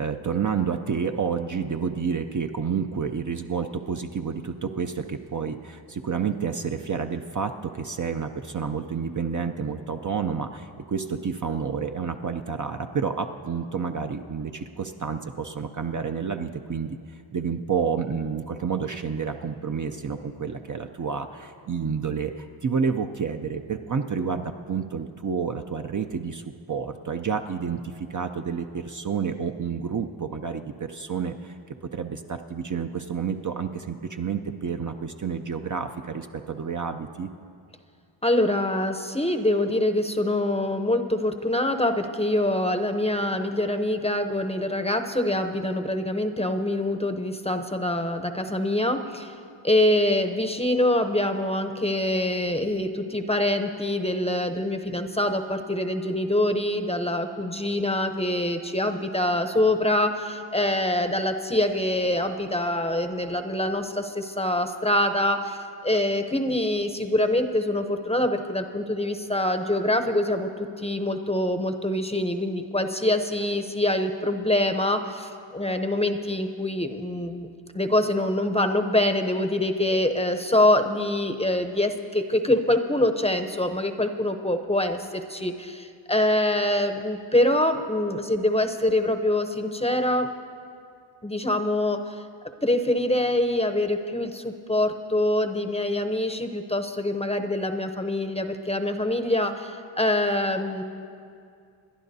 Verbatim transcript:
Eh, tornando a te, oggi devo dire che comunque il risvolto positivo di tutto questo è che puoi sicuramente essere fiera del fatto che sei una persona molto indipendente, molto autonoma, e questo ti fa onore, è una qualità rara, però appunto magari le circostanze possono cambiare nella vita e quindi devi un po' mh, in qualche modo scendere a compromessi, no, con quella che è la tua indole. Ti volevo chiedere, per quanto riguarda appunto il tuo, la tua rete di supporto, hai già identificato delle persone o un gruppo magari di persone che potrebbe starti vicino in questo momento, anche semplicemente per una questione geografica rispetto a dove abiti? Allora, sì, devo dire che sono molto fortunata perché io ho la mia migliore amica con il ragazzo che abitano praticamente a un minuto di distanza da, da casa mia e vicino abbiamo anche eh, tutti i parenti del, del mio fidanzato, a partire dai genitori, dalla cugina che ci abita sopra, eh, dalla zia che abita nella nella nostra stessa strada. Ehm, quindi sicuramente sono fortunata perché dal punto di vista geografico siamo tutti molto molto vicini, quindi qualsiasi sia il problema, ehm, nei momenti in cui, mhmm, le cose non non vanno bene, devo dire che, ehm, so di ehm, di ess che che che qualcuno c'è insomma, che qualcuno può può esserci. Ehm, però, mhmm, se devo essere proprio sincera, diciamo, preferirei avere più il supporto dei miei amici piuttosto che magari della mia famiglia, perché la mia famiglia, ehm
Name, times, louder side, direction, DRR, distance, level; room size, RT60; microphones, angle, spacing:
voice 1, 0.0-26.4 26.7-31.6 31.9-37.3, right 6 dB, 40° right, 6 dB, 0.5 m, -29 dB
voice 2, 38.2-49.3 49.6-65.6 65.8-77.5 77.7-90.3 91.2-92.2 92.6-100.8, left 1 dB, 10° left, 7 dB, 0.7 m, -25 dB
28.5 x 11.0 x 2.7 m, 2.4 s
cardioid pair, 70°, 50 cm